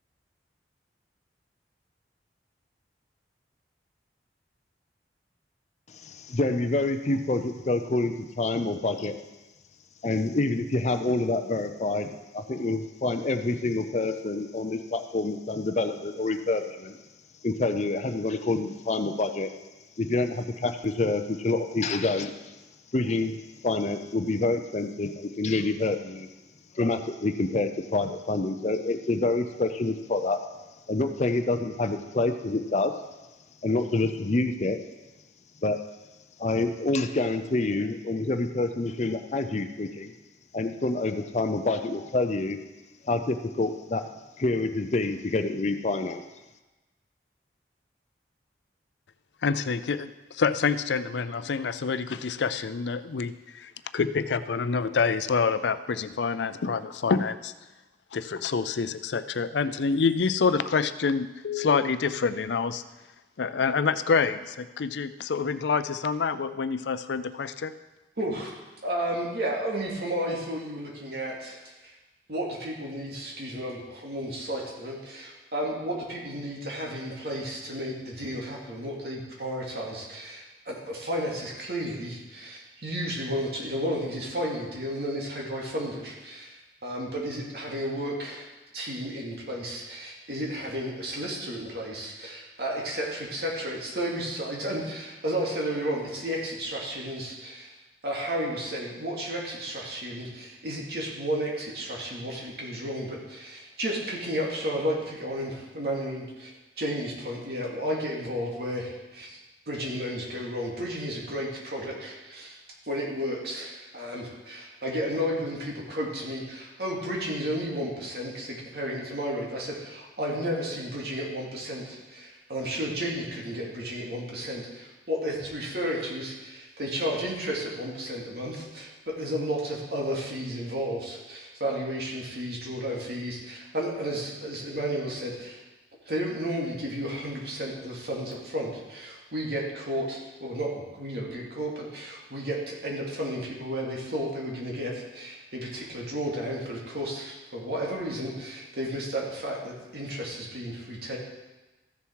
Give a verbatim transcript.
Jamie, very few projects go according to time or budget. And even if you have all of that verified, I think you'll find every single person on this platform that's done development or refurbishment can tell you it hasn't gone according to time or budget. If you don't have the cash reserve, which a lot of people don't, bridging finance will be very expensive and can really hurt you dramatically compared to private funding. So it's a very specialist product. I'm not saying it doesn't have its place, because it does, and lots of us have used it, but I almost guarantee you, almost every person in this room that has used bridging, and it's gone over time or budget, will tell you how difficult that period has been to get it refinanced. Anthony, thanks, gentlemen. I think that's a really good discussion that we could pick up on another day as well about bridging finance, private finance, different sources, et cetera. Anthony, you, you saw the question slightly differently, and I was. Uh, and that's great. So could you sort of enlighten us on that when you first read the question? Um, yeah, only from what I thought you were looking at, what do people need, excuse me, I'm on the site at the moment, um, what do people need to have in place to make the deal happen, what do they prioritise? Uh, finance is clearly, usually one of, the, you know, one of the things is finding a deal, and then it's how do I fund it? Um, but is it having a work team in place? Is it having a solicitor in place? Uh, et cetera, et cetera. It's those sides, and as I said earlier on, it's the exit strategy. And as uh, Harry was saying, what's your exit strategy? And is it just one exit strategy? What if it goes wrong? But just picking up, so I'd like to pick on Emmanuel and Jamie's point. Yeah, I get involved where bridging loans go wrong. Bridging is a great product when it works. Um, I get annoyed when people quote to me, "Oh, bridging is only one percent," because they're comparing it to my rate. I said, I've never seen bridging at one percent. And I'm sure Jamie couldn't get bridging at one percent. What they're referring to is they charge interest at one percent a month, but there's a lot of other fees involved. Valuation fees, drawdown fees, and, and as, as Emmanuel said, they don't normally give you one hundred percent of the funds up front. We get caught, or not, we don't get caught, but we get to end up funding people where they thought they were going to get a particular drawdown, but of course, for whatever reason, they've missed out the fact that interest has been retained.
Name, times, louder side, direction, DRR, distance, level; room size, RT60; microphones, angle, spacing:
voice 1, 5.9-9.2 10.0-17.0 17.4-19.5 20.0-22.5 22.9-26.3 26.7-30.4 30.9-33.0 33.6-34.8 35.6-35.8 36.4-40.1 40.5-42.6 43.0-44.1 44.4-46.2, left 2 dB, 40° left, 8 dB, 0.6 m, -27 dB
voice 2, 49.4-57.5 58.1-62.8 63.4-67.7, left 5 dB, 90° left, 13 dB, 0.5 m, -27 dB
voice 3, 68.2-68.5 68.8-71.6 71.8-71.9 72.3-88.5 88.7-97.7 98.0-106.5 106.8-109.4 109.7-112.6 112.8-135.6 136.1-151.2, equal, 60° right, -3 dB, 2.5 m, -33 dB
14.5 x 6.8 x 4.7 m, 1.1 s
head